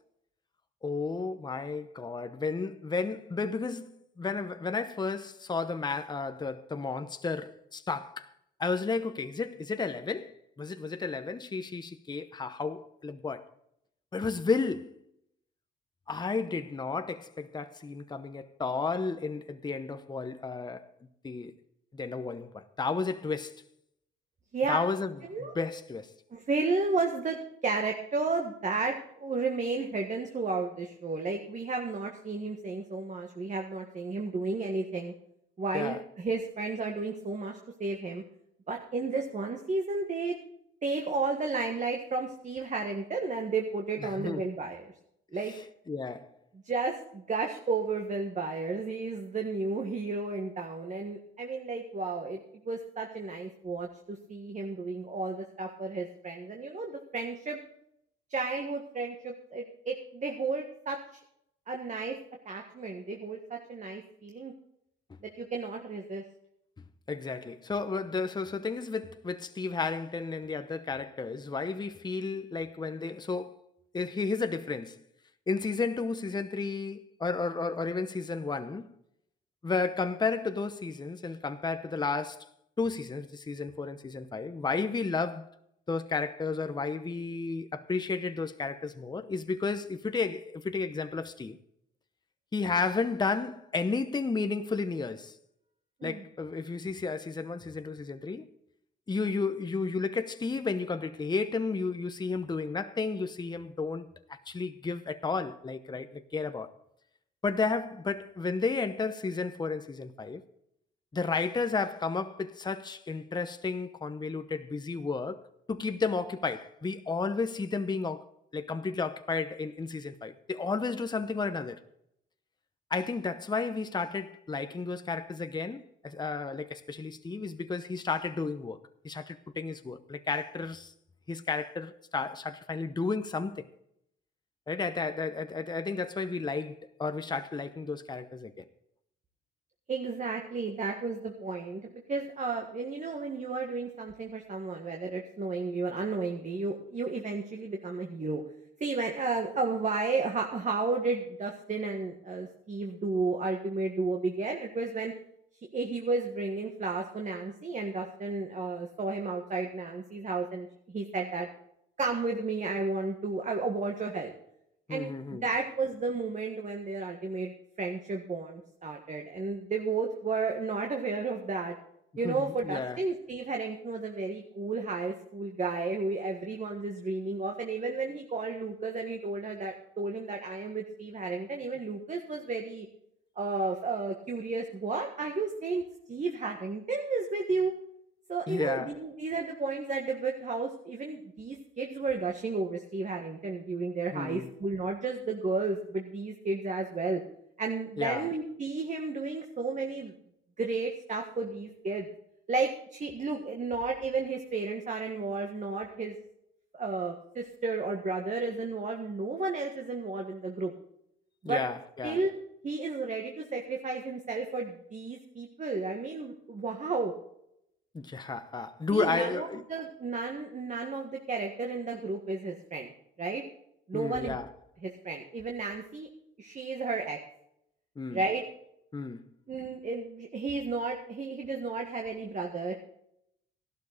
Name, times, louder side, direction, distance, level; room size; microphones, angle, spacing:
voice 1, 0.8-8.3 8.6-13.5 14.1-15.0 16.1-20.9 21.2-21.5 21.9-23.6 24.7-26.1 35.7-36.0 44.0-44.4 45.4-45.6 45.9-46.3 67.1-73.6 73.9-75.0 75.5-78.9 79.6-82.5 82.8-85.5 85.9-91.6 92.5-95.4 96.0-98.5 99.1-106.7 107.4-110.4 111.1-115.4 115.7-118.3 118.5-121.8 122.9-128.8 129.0-130.9 131.3-133.7 134.7-138.7 164.9-165.5 172.2-172.4 172.6-173.0 188.5-189.0 194.1-194.5 198.0-198.3 211.4-212.2 217.9-219.6 223.9-224.5 228.0-228.2 228.9-229.3, left 4 dB, 20° left, 0.8 m, -32 dB
voice 2, 26.3-27.4 27.6-35.1 35.6-38.2 38.7-40.4 40.8-44.9 45.3-45.5 46.6-52.4 52.6-57.6 58.3-61.2 61.7-62.2 62.4-64.5 65.2-66.2 96.0-96.2 139.9-148.4 148.8-155.1 155.7-161.5 162.0-164.3 164.9-165.1 165.4-171.7 172.2-182.9 183.4-185.8 186.1-187.7 188.3-197.2 197.6-200.1 200.6-202.1 202.5-206.1 206.7-210.7 211.4-211.6 212.0-212.3 212.6-217.1 218.9-222.9 223.2-223.4 223.9-224.4 224.8-226.1 226.4-227.2 228.1-228.4 229.5-232.7, right 3 dB, 40° right, 1.6 m, -33 dB
14.5 x 12.0 x 4.0 m
cardioid pair, 90°, 20 cm